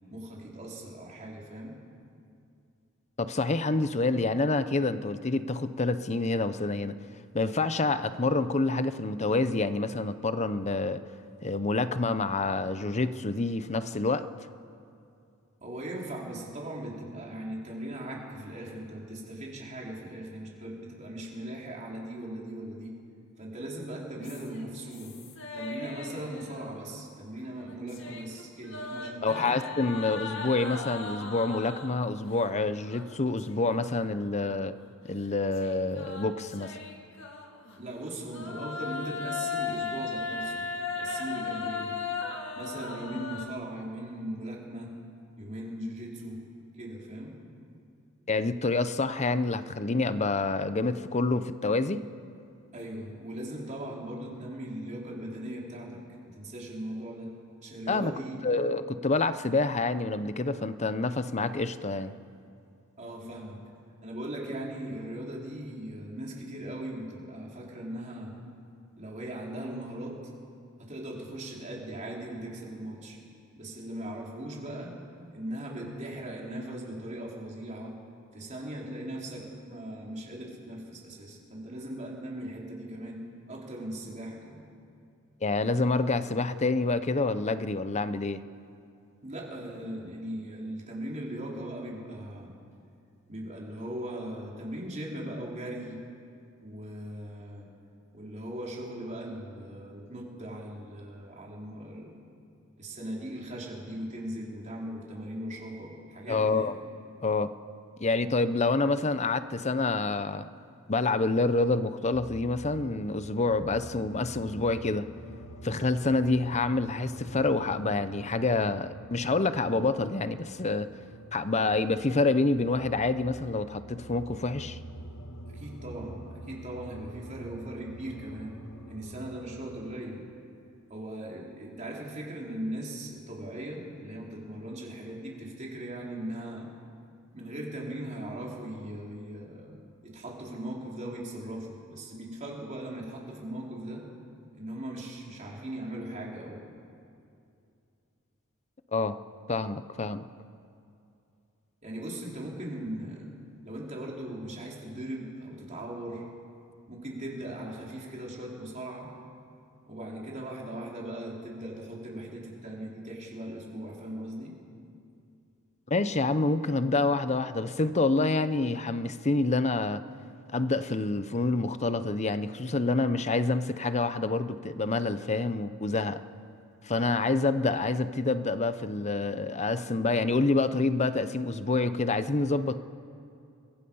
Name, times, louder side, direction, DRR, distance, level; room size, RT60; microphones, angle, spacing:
voice 1, 0.1-1.8 15.6-22.9 23.4-25.2 25.5-29.5 37.8-40.7 40.9-42.0 42.6-44.9 45.4-46.4 46.8-47.4 52.7-57.3 57.6-58.4 63.0-63.6 64.0-68.3 69.0-70.2 70.8-73.2 73.6-74.9 75.3-78.0 78.3-84.6 89.2-92.5 93.3-96.0 96.6-97.7 98.1-102.2 102.8-106.7 125.5-128.6 128.9-130.2 130.9-136.7 137.3-144.0 144.5-146.6 151.8-153.3 153.6-156.2 156.9-159.1 159.9-164.6, right 1 dB, 35° right, -2 dB, 4.3 m, -39 dB
voice 2, 3.2-6.9 7.3-11.0 11.4-14.3 29.2-34.7 35.0-36.8 48.3-52.0 57.9-58.1 58.4-62.1 85.4-88.4 106.3-106.7 107.2-107.5 108.0-110.5 110.9-115.1 115.6-120.9 121.3-124.8 148.9-149.2 149.5-150.3 165.9-170.0 170.5-176.2 176.8-182.8, left 3 dB, 30° left, 13 dB, 0.8 m, -27 dB
sound 1, 24.2-27.1 27.4-32.1 32.8-33.9 34.2-34.3 35.5-37.8 38.2-43.4, left 4 dB, 65° left, 2.2 m, -37 dB
sound 2, 112.1-130.0, equal, 90° left, 1.6 m, -46 dB
29.5 x 22.0 x 5.6 m, 2.5 s
head